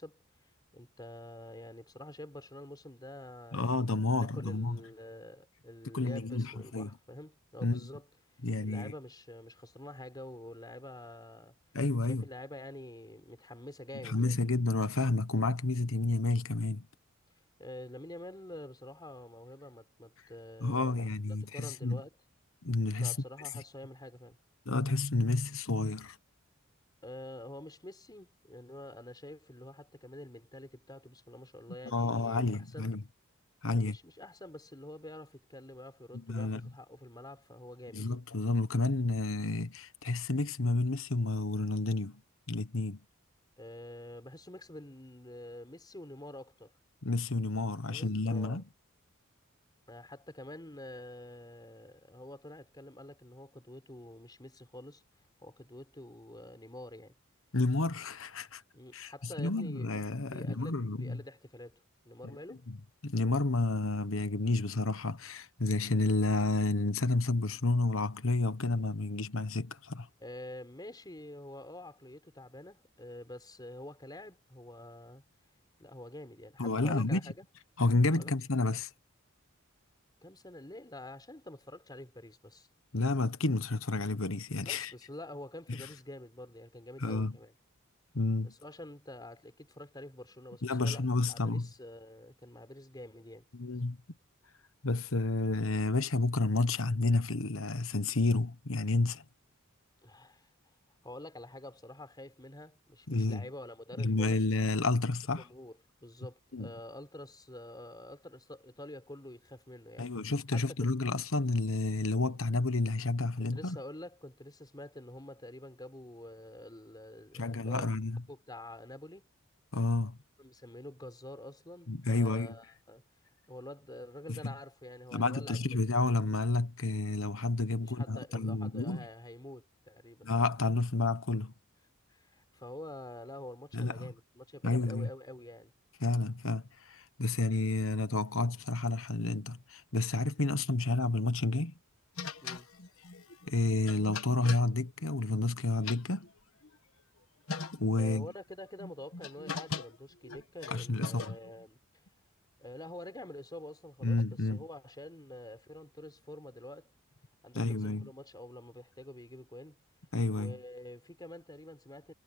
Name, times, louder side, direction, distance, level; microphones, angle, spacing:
voice 1, 0.0-3.7 4.2-8.1 8.6-11.6 12.1-14.4 17.6-22.1 23.0-24.4 27.0-32.4 32.7-32.9 33.7-38.2 43.6-46.7 47.9-48.6 49.9-55.0 55.4-57.2 58.7-59.9 60.3-62.6 70.2-75.2 75.8-77.4 78.2-78.3 80.2-82.7 84.6-87.5 88.4-93.5 100.0-100.5 101.0-104.4 105.4-105.7 106.0-110.1 110.5-110.9 113.5-117.8 118.3-119.3 120.4-123.0 123.5-125.8 127.8-130.3 132.1-135.7 142.4-142.7 148.0-151.8 152.6-156.9 157.4-159.8 160.3-162.1, left 1 dB, 20° left, 4.5 m, -47 dB
voice 2, 3.5-4.8 5.9-6.9 7.6-7.8 8.4-8.9 11.7-12.3 14.0-16.8 20.6-22.0 22.6-23.1 23.5-23.6 24.6-26.2 31.9-33.0 33.6-34.0 36.1-36.6 37.9-42.2 42.5-43.0 47.0-48.6 57.5-58.6 58.9-61.2 62.7-62.8 63.0-70.1 76.6-77.2 77.8-78.9 82.9-84.9 85.7-85.9 87.0-87.4 88.1-88.5 90.6-91.7 93.5-94.0 94.8-99.2 103.1-103.5 104.0-105.5 106.5-106.7 110.0-113.8 117.3-118.2 119.7-120.2 121.9-122.5 124.3-124.5 125.1-129.0 130.2-131.5 133.7-134.1 134.6-135.1 136.0-141.7 143.5-146.3 147.7-148.3 150.7-151.3 154.0-154.6 157.5-158.1 160.1-160.6, left 3 dB, 70° left, 1.3 m, -30 dB
sound 1, 142.2-145.5 145.7-146.8 147.2-147.3 147.5-148.1 148.8-151.6, left 5 dB, 90° left, 1.4 m, -41 dB
head